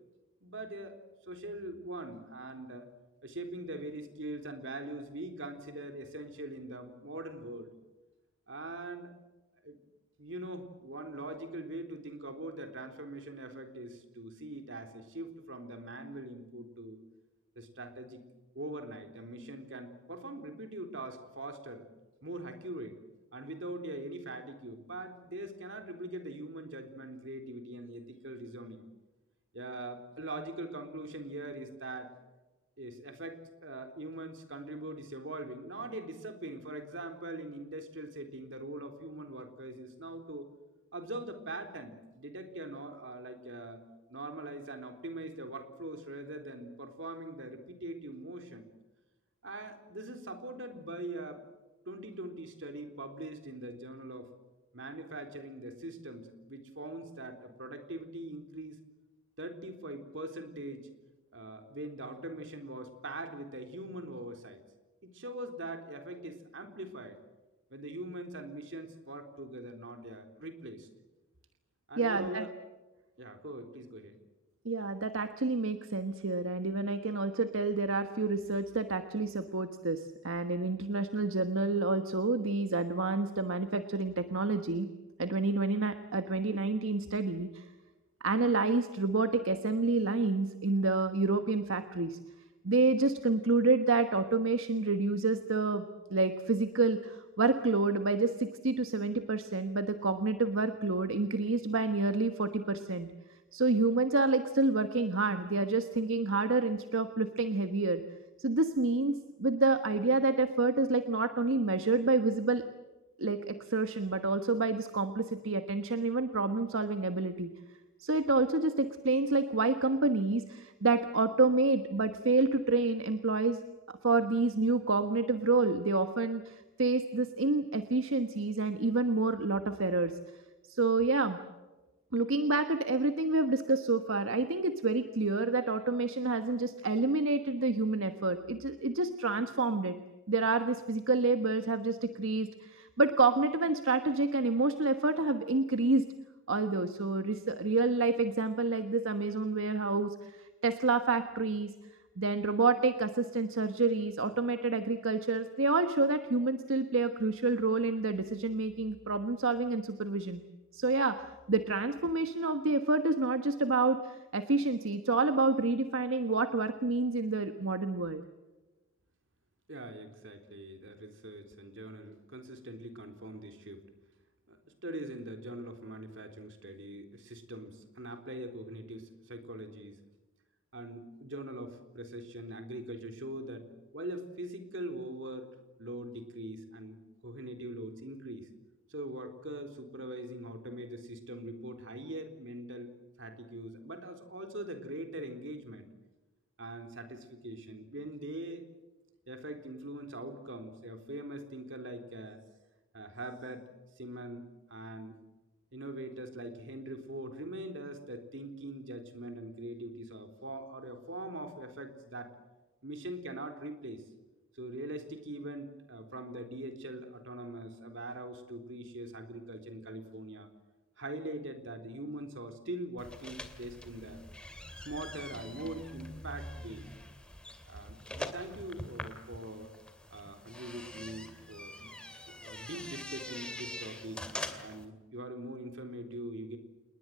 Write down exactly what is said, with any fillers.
but a social one, and uh, shaping the very skills and values we consider essential in the modern world. And uh, you know, one logical way to think about the transformation effect is to see it as a shift from the manual input to the strategic overnight. The machine can perform repetitive tasks faster, more accurate, and without uh, any fatigue. But this cannot replicate the human judgment, creativity, and ethical reasoning. Yeah, a logical conclusion here is that is effect uh, humans contribute is evolving, not a disappearing. For example, in industrial setting, the role of human workers is now to observe the pattern, detect a nor- uh, like uh, normalize and optimize the workflows rather than performing the repetitive motion. Uh, this is supported by a twenty twenty study published in the Journal of Manufacturing the Systems, which found that a productivity increased thirty-five percentage uh, when the automation was paired with the human oversight. It shows that effect is amplified when the humans and machines work together, not uh, replaced. And Yeah, that moreover, yeah, go please go ahead. Yeah, that actually makes sense here. And even I can also tell there are few research that actually supports this. And in international journal also, these advanced manufacturing technology, a twenty twenty-nine, a twenty nineteen study analyzed robotic assembly lines in the European factories. They just concluded that automation reduces the like physical workload by just sixty to seventy percent, but the cognitive workload increased by nearly forty percent. So humans are like still working hard, they are just thinking harder instead of lifting heavier. So this means with the idea that effort is like not only measured by visible like exertion but also by this complicity, attention, even problem solving ability. So it also just explains like why companies that automate but fail to train employees for these new cognitive role, they often face this inefficiencies and even more lot of errors. So yeah, looking back at everything we have discussed so far, I think it's very clear that automation hasn't just eliminated the human effort, it just, it just transformed it. There are these physical labors have just decreased, but cognitive and strategic and emotional effort have increased. Although so res- real life example like this Amazon warehouse, Tesla factories, then robotic assistant surgeries, automated agricultures, they all show that humans still play a crucial role in the decision making, problem solving, and supervision. So yeah, the transformation of the effort is not just about efficiency, it's all about redefining what work means in the modern world. Yeah, exactly. The research and journal consistently confirm this shift. Uh, Studies in the Journal of Manufacturing Study Systems and Applied Cognitive Psychologies and Journal of Precision Agriculture show that while a physical overload decrease and cognitive loads increase, so workers supervising automate the system report higher mental fatigues, but also also the greater engagement and satisfaction when they affect influence outcomes. A famous thinker like uh, uh, Herbert Simon and innovators like Henry Ford remind us that thinking, judgment, and creativity are, for, are a form of effects that mission cannot replace. So, realistic event uh, from the D H L autonomous warehouse to precious agriculture in California highlighted that humans are still working best in the smarter and more impact ways. Um, thank you uh, for uh, agree with me for uh, deep discussion this topic, and you are more informative. You get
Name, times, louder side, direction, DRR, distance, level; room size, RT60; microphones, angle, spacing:
voice 1, 0.4-1.0 1.2-2.9 3.2-7.7 8.5-9.1 9.6-9.8 10.2-17.0 17.6-18.2 18.5-21.9 22.2-23.0 23.3-28.8 29.5-32.1 32.8-40.5 40.9-48.7 49.4-51.4 51.9-54.3 54.7-58.8 59.4-60.9 61.3-64.6 65.0-67.2 67.7-70.9 71.9-72.5 73.2-74.1 169.7-173.8 174.5-180.0 180.7-185.5 185.8-188.5 188.9-192.9 193.2-195.9 196.6-198.7 199.3-202.4 202.9-203.7 204.0-205.2 205.7-212.3 212.8-214.0 214.5-220.5 221.0-224.2 224.8-226.9 227.7-229.7 230.1-234.2 234.6-236.6, right 1 dB, 65° right, 6 dB, 3.8 m, -42 dB
voice 2, 72.0-72.5 74.6-84.9 85.2-87.7 88.2-92.2 92.6-103.1 103.5-108.0 108.4-112.6 113.2-117.5 118.0-123.6 123.9-130.2 130.7-131.4 132.1-140.0 140.3-146.0 146.5-151.7 152.2-160.4 160.7-168.2, right 3 dB, 80° right, 9 dB, 1.3 m, -28 dB
sound 1, 223.0-234.8, left 1 dB, 5° left, 2.5 m, -44 dB
28.5 x 21.0 x 7.7 m, 1.1 s
head